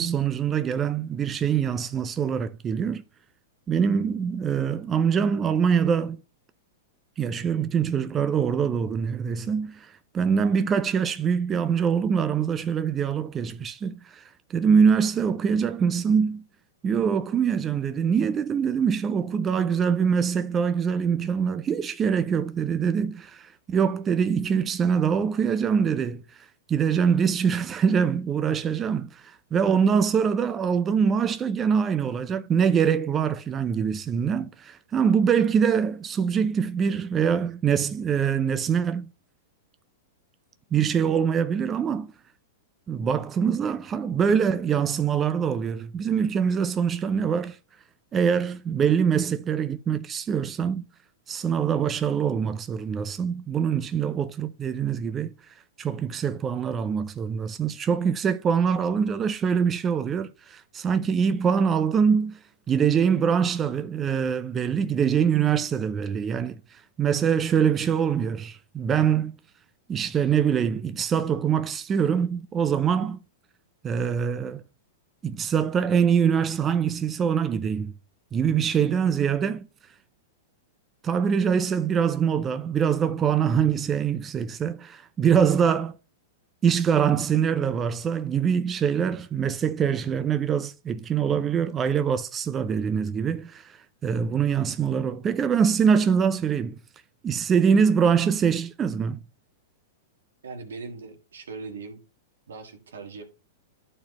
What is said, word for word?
sonucunda gelen bir şeyin yansıması olarak geliyor. Benim e, amcam Almanya'da yaşıyor. Bütün çocuklar da orada doğdu neredeyse. Benden birkaç yaş büyük bir amca oğlumla aramızda şöyle bir diyalog geçmişti. Dedim üniversite okuyacak mısın? Yok okumayacağım dedi. Niye dedim dedim işte oku, daha güzel bir meslek, daha güzel imkanlar. Hiç gerek yok dedi dedi. Yok dedi iki üç sene daha okuyacağım dedi. Gideceğim, diz çürüteceğim, uğraşacağım. Ve ondan sonra da aldığım maaş da gene aynı olacak. Ne gerek var filan gibisinden. Hem bu belki de subjektif bir veya nes, e, nesnel bir şey olmayabilir ama baktığımızda böyle yansımalar da oluyor. Bizim ülkemizde sonuçta ne var? Eğer belli mesleklere gitmek istiyorsan sınavda başarılı olmak zorundasın. Bunun için de oturup dediğiniz gibi çok yüksek puanlar almak zorundasınız. Çok yüksek puanlar alınca da şöyle bir şey oluyor. Sanki iyi puan aldın, gideceğin branş da belli, gideceğin üniversite de belli. Yani mesela şöyle bir şey olmuyor. Ben işte ne bileyim iktisat okumak istiyorum. O zaman e, iktisatta en iyi üniversite hangisiyse ona gideyim gibi bir şeyden ziyade tabiri caizse biraz moda, biraz da puana hangisi en yüksekse, biraz da iş garantisi nerede varsa gibi şeyler meslek tercihlerine biraz etkin olabiliyor. Aile baskısı da dediğiniz gibi e, bunun yansımaları var. Peki ben sizin açınızdan söyleyeyim. İstediğiniz branşı seçtiniz mi? Yani benim de şöyle diyeyim, daha çok tercih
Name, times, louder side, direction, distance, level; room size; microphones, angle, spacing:
voice 1, 0.0-3.0 3.7-6.2 7.2-16.4 16.8-39.1 40.7-42.1 42.9-47.6 48.1-50.8 51.3-62.4 62.7-69.4 69.9-73.2 73.8-74.6 75.2-77.9 78.3-79.7 81.0-85.9 86.6-96.8 97.2-99.2, right 7 dB, 25° right, 0.5 m, -24 dB
voice 2, 100.4-102.0 102.5-103.3, right 4 dB, 80° right, 1.7 m, -39 dB
12.0 x 4.3 x 2.9 m
hypercardioid pair, 110°, 0 cm